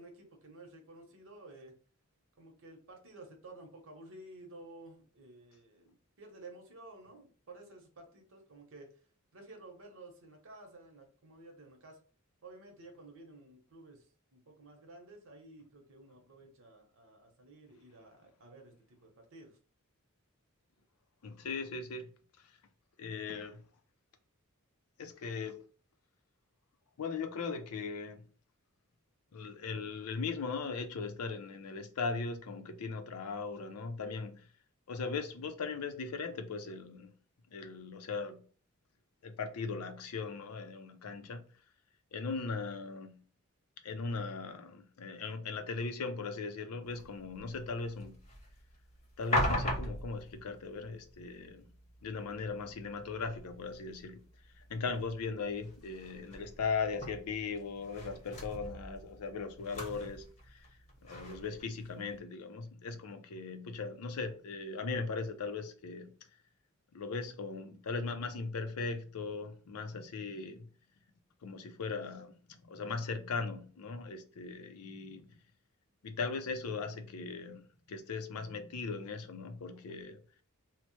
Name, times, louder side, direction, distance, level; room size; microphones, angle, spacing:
voice 1, 0.0-1.7 2.4-8.9 9.3-12.0 12.4-14.1 14.3-19.6, right 2 dB, 60° right, 0.9 m, -53 dB
voice 2, 21.2-22.1 22.4-22.5 23.0-23.6 25.0-25.6 27.0-28.2 29.3-34.4 34.9-37.1 37.5-38.4 39.2-41.4 42.1-43.2 43.8-48.1 49.2-51.7 52.0-54.2 54.6-60.7 61.0-66.1 66.9-70.7 71.4-75.2 76.0-77.6 77.9-80.2, left 4 dB, 85° left, 0.5 m, -39 dB
sound 1, 46.8-62.2, left 1 dB, 30° left, 0.8 m, -41 dB
3.0 x 2.1 x 3.0 m
head